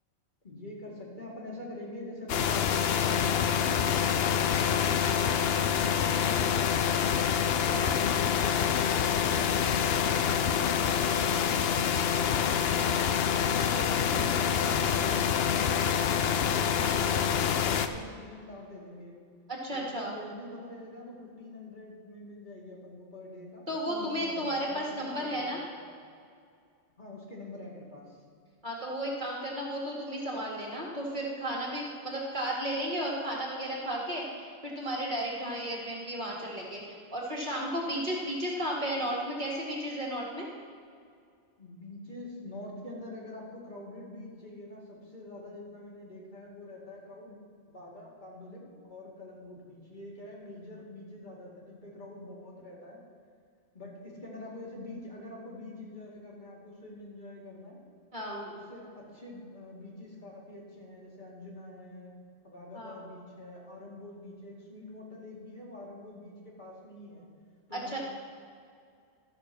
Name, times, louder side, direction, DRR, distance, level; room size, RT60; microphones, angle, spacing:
voice 1, 0.4-7.2 13.3-19.2 19.7-25.9 27.0-28.2 41.6-47.4 47.7-53.0 53.7-57.8 58.3-67.3 67.7-68.0, left 1 dB, 40° left, -3 dB, 2.4 m, -45 dB
sound 1, 2.3-17.9, left 8 dB, 60° left, 0.8 m, -26 dB
voice 2, 19.5-20.1 23.7-25.6 28.6-40.5 58.1-58.4 62.7-63.0 67.7-68.0, equal, 40° right, -4 dB, 2.4 m, -34 dB
13.0 x 6.9 x 6.2 m, 2.3 s
omnidirectional pair, 1.3 m